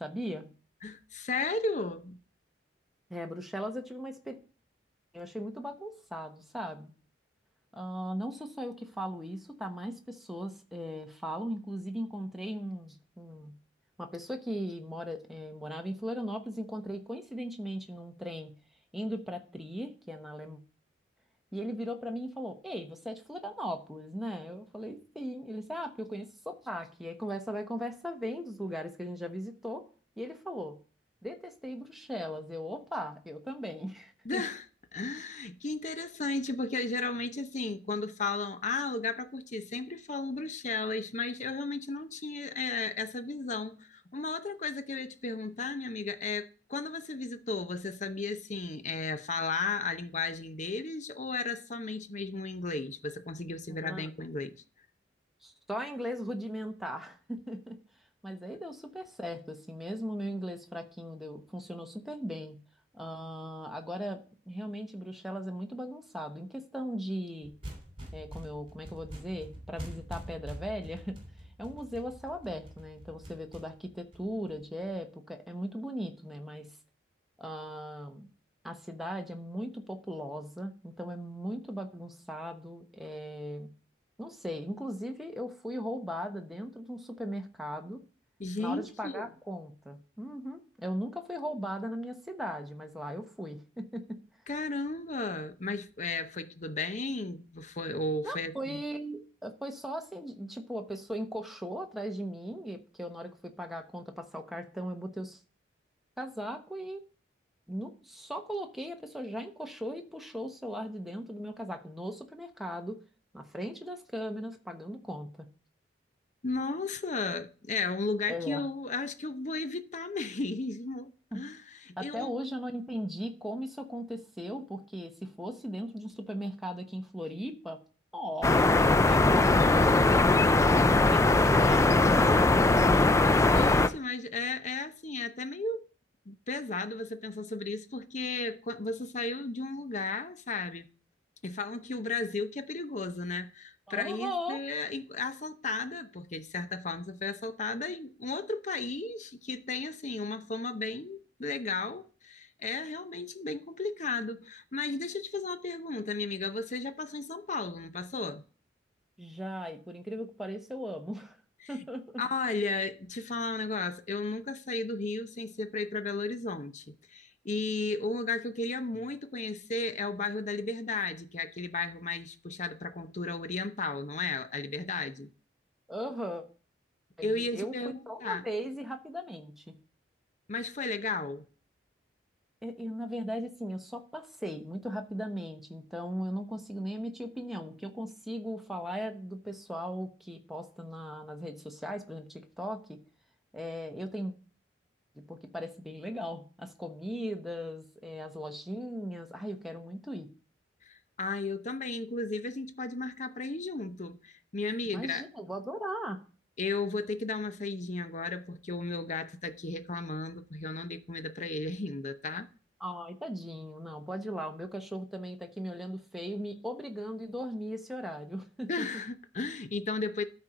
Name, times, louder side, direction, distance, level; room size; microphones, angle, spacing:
voice 1, 0.0-0.5 3.1-4.4 5.1-6.9 7.7-13.5 14.0-18.5 18.9-20.6 21.5-29.8 30.2-30.8 31.2-34.4 53.7-54.1 55.4-57.8 58.2-62.6 62.9-67.5 68.1-71.2 71.6-76.7 77.4-78.3 78.6-83.7 84.2-88.0 88.6-94.2 98.2-105.4 106.2-107.0 107.7-113.0 113.3-115.5 118.3-118.6 121.3-121.4 122.0-127.8 128.1-132.8 143.9-144.6 159.2-161.4 161.7-162.2 175.9-176.4 177.2-177.7 178.1-179.7 182.6-193.0 193.5-194.3 195.3-200.3 204.9-206.2 212.8-218.9, equal, ahead, 1.0 m, -38 dB
voice 2, 0.8-2.2 34.2-34.6 34.9-54.6 88.4-89.3 94.5-98.8 116.4-122.3 133.4-135.8 136.3-140.9 141.4-158.4 161.6-161.7 162.2-175.3 177.2-178.4 180.5-181.4 200.9-205.2 206.6-212.5 218.7-220.2, left 3 dB, 40° left, 0.7 m, -34 dB
sound 1, 67.4-74.9, equal, 30° right, 3.2 m, -45 dB
sound 2, 128.4-133.9, left 2 dB, 15° left, 0.3 m, -21 dB
12.5 x 4.4 x 5.1 m
head